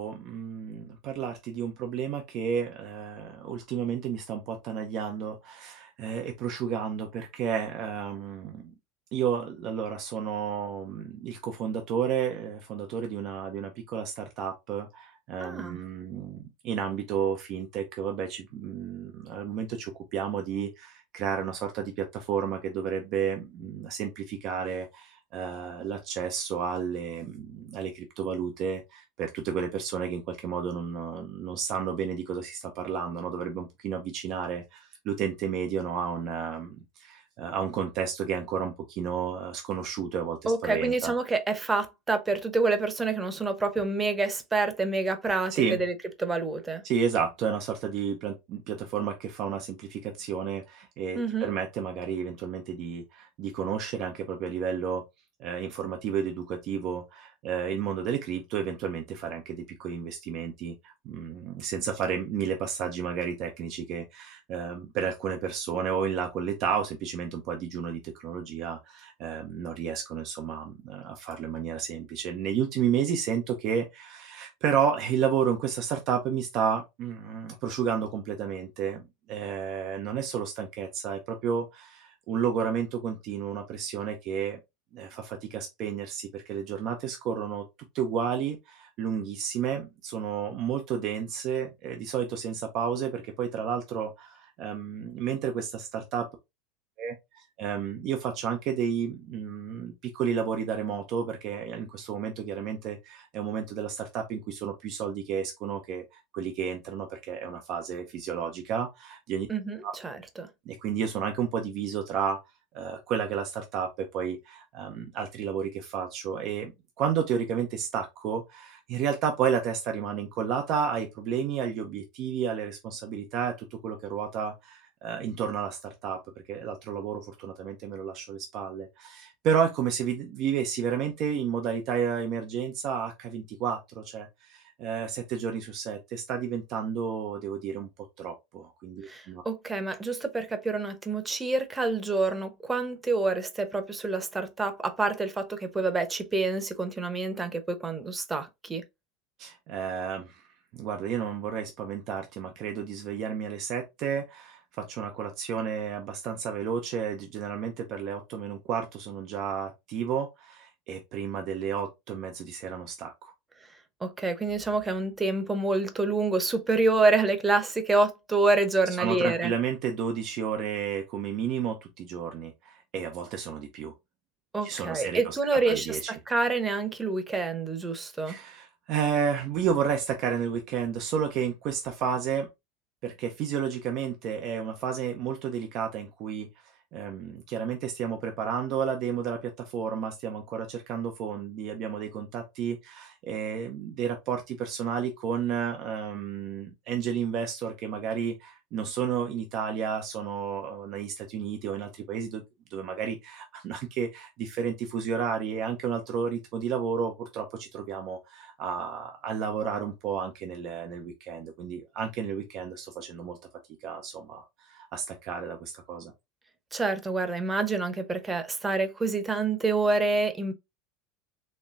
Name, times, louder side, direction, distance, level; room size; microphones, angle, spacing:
voice 1, 0.0-8.7 9.1-41.1 45.5-45.8 46.8-55.0 55.4-84.6 84.9-87.7 87.9-96.3 97.0-109.5 109.8-109.9 110.7-112.4 112.7-126.2 126.5-137.9 138.2-139.4 149.4-150.5 150.7-163.3 169.0-173.9 174.6-175.4 175.7-176.2 178.3-182.5 183.0-202.4 202.7-213.4 213.8-216.1, right 7 dB, 55° right, 0.7 m, -32 dB
voice 2, 15.4-15.8 40.5-45.9 46.2-46.8 51.1-51.5 109.5-110.5 139.1-148.8 164.0-169.5 174.5-178.4 216.7-220.5, right 3 dB, 20° right, 0.9 m, -27 dB
4.2 x 2.9 x 2.5 m
hypercardioid pair, 85°, 0 cm